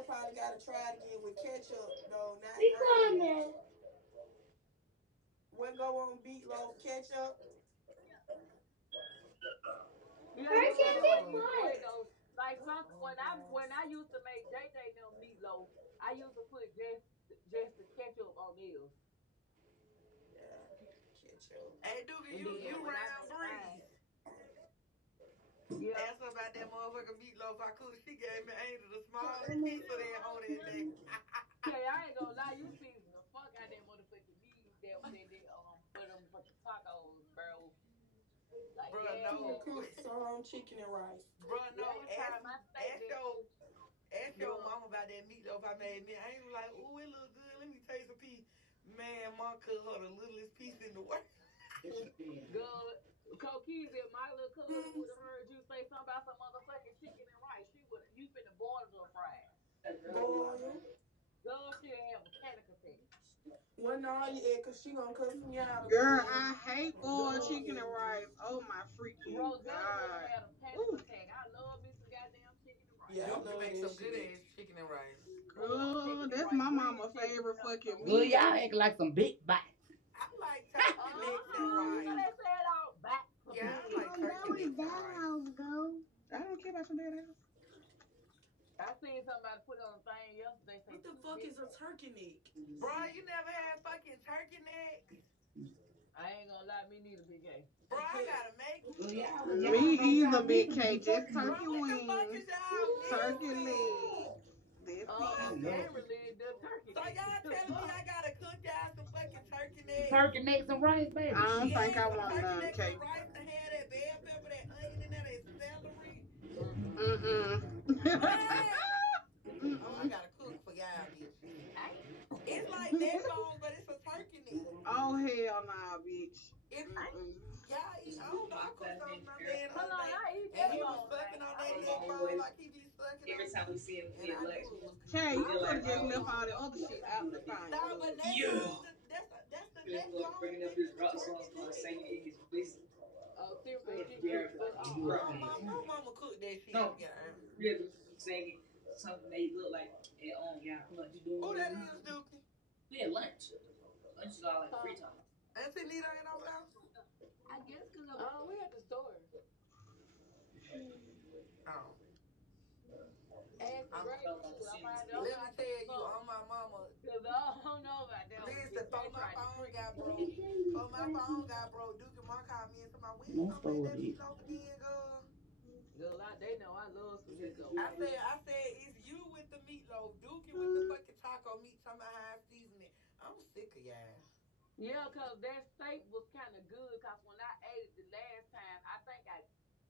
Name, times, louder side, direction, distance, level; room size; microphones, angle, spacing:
voice 1, 0.0-3.1 5.5-7.3 10.2-11.3 11.6-11.9 12.6-13.5 20.3-20.7 21.4-21.7 22.4-22.9 38.0-38.2 39.3-41.2 45.8-45.9 54.7-55.0 60.1-60.8 62.9-63.0 63.8-66.5 66.9-68.2 73.1-74.3 87.7-87.8 90.9-92.4 97.9-98.4 98.8-98.9 109.9-110.0 112.9-113.2, right 2 dB, 70° right, 1.0 m, -43 dB
voice 2, 1.7-2.1 2.6-4.2 8.9-9.1 9.4-10.1 10.5-11.8 17.5-17.6 20.7-20.9 24.3-24.7 25.2-25.3 25.7-25.8 26.6-26.7 29.2-29.7 30.5-31.1 32.6-32.7 33.7-33.8 35.0-35.2 38.5-38.7 52.2-52.5 59.8-60.5 63.5-63.6 65.3-65.4 78.0-79.7 80.8-80.9 83.6-84.6 92.6-92.8 95.6-95.7 99.0-101.6 102.7-104.5 104.8-105.0 105.4-106.0 110.1-111.9 113.1-113.3 114.8-115.2 115.5-116.1 116.4-117.8 119.5-120.1 120.4-120.5 121.0-121.1 121.4-122.6 124.5-124.9 128.1-129.6 130.7-130.8 131.7-132.4 133.3-134.7 135.3-136.2 136.8-136.9 137.2-137.6 138.2-138.8 139.9-143.4 144.0-145.8 146.7-147.0 147.5-151.9 152.9-155.1 160.5-160.9 161.2-161.4 162.9-163.4 164.2-164.9 165.1-165.2 170.0-171.4 173.3-174.1 174.5-174.6 177.4-178.1, right 2 dB, 45° right, 0.5 m, -37 dB
voice 3, 10.0-12.0 12.3-15.7 16.0-17.0 17.5-17.7 18.0-18.9 22.3-23.8 25.7-26.1 29.8-30.7 31.6-37.7 38.8-39.7 41.8-43.4 44.4-44.7 51.9-52.1 52.5-53.0 53.3-59.5 61.4-63.0 67.1-67.6 69.3-73.2 75.6-78.3 81.0-84.0 88.8-91.8 93.6-93.7 96.1-97.7 103.5-104.0 105.0-107.1 107.4-107.9 116.6-117.2 118.2-118.6 121.7-122.0 122.3-122.7 124.6-124.7 127.0-127.2 129.7-132.2 135.4-137.9 143.4-145.8 147.4-147.5 154.4-155.0 156.1-156.2 156.9-157.0 157.5-159.3 163.6-165.5 165.9-166.1 167.0-169.7 170.2-170.3 175.9-178.0 184.8-189.4, left 2 dB, 60° left, 0.6 m, -45 dB
voice 4, 21.8-23.8 25.9-31.7 35.0-35.1 38.9-39.9 41.4-42.5 42.8-43.3 44.1-51.9 73.2-75.2 80.1-82.1 83.5-85.2 92.8-95.0 97.9-100.3 101.5-104.1 105.2-105.8 106.9-110.2 111.6-116.2 118.2-118.8 119.8-121.5 122.5-124.7 126.7-126.9 127.6-130.2 130.5-133.7 134.1-135.4 137.7-140.9 141.2-141.3 141.5-141.9 145.1-147.4 151.4-152.4 155.5-156.7 161.7-161.9 163.9-164.2 165.2-166.9 168.4-170.3 170.7-175.3 177.8-182.9 183.2-184.2, left 2 dB, 85° left, 1.3 m, -44 dB
voice 5, 65.9-70.3 70.7-71.0 75.3-78.5 81.2-82.2 84.0-86.0 86.3-87.3 99.4-102.4 103.1-104.3 104.8-105.5 111.3-113.0 115.1-115.2 116.2-119.2 119.6-120.1 122.8-123.2 124.8-126.3 126.9-127.3 135.1-137.2 137.5-138.1 143.9-144.0 144.3-144.4 157.5-157.6 160.7-161.2 162.8-163.1 163.5-163.6 175.6-175.9 180.5-181.0, left 1 dB, 15° left, 0.4 m, -37 dB
3.0 x 2.0 x 2.5 m
head